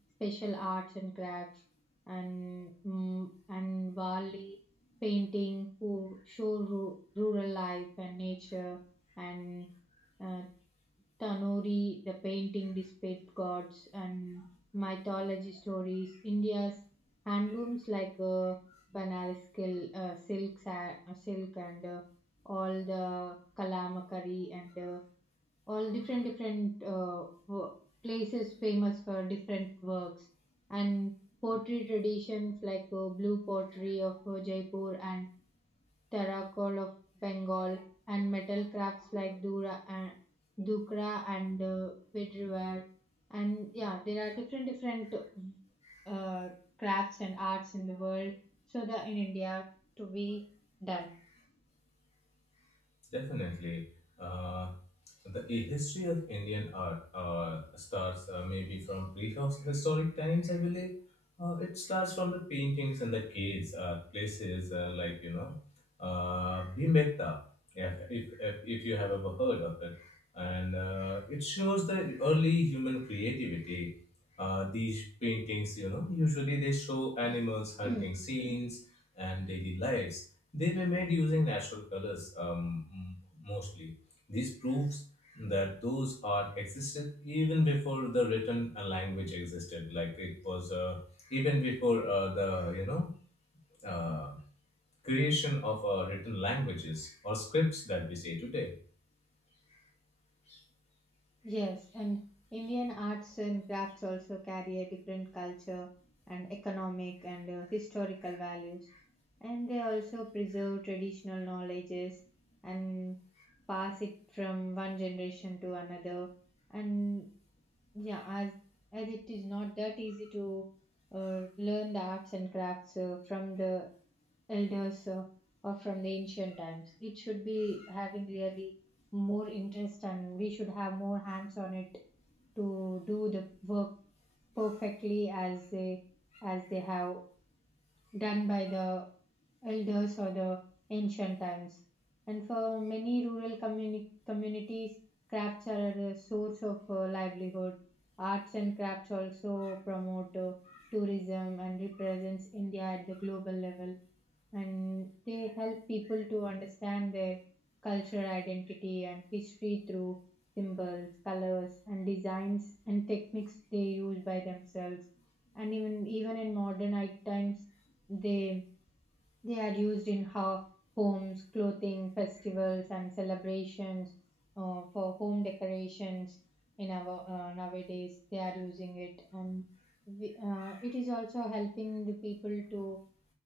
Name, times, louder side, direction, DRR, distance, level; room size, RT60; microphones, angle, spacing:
voice 1, 0.2-1.5 2.1-4.6 5.0-8.8 9.2-9.7 10.2-10.5 11.2-14.4 14.7-16.7 17.3-18.6 18.9-22.0 22.4-25.0 25.7-27.7 28.0-30.3 30.7-31.1 31.4-35.3 36.1-36.9 37.2-40.1 40.6-42.8 43.3-45.6 46.1-46.5 46.8-48.3 48.7-49.6 50.0-50.4 50.8-51.1 77.2-77.4 77.8-78.1 91.5-91.6 101.4-102.2 102.5-105.9 106.3-108.8 109.4-112.1 112.6-113.2 113.7-116.3 116.7-117.3 117.9-118.5 118.9-120.7 121.1-123.9 124.5-125.2 125.6-128.7 129.1-131.8 132.6-133.9 134.6-136.0 136.4-137.2 138.1-139.1 139.6-140.6 140.9-141.8 142.3-144.9 145.3-147.7 148.2-150.5 150.9-154.0 154.5-157.4 157.8-160.2 160.6-165.0 165.5-167.6 168.1-168.6 169.4-170.6 171.0-174.1 174.6-176.4 176.8-179.6 180.1-183.0, right 1 dB, 5° left, -3 dB, 0.8 m, -36 dB
voice 2, 53.1-53.8 54.2-54.7 55.2-60.9 61.4-65.5 66.0-67.4 67.7-73.9 74.4-78.8 79.2-80.2 80.5-83.9 84.3-91.0 91.2-93.1 93.8-94.4 95.0-98.7 100.5-100.6 150.7-150.8 180.6-180.7, left 1 dB, 30° left, -2 dB, 2.2 m, -34 dB
6.3 x 5.4 x 4.0 m, 0.42 s
head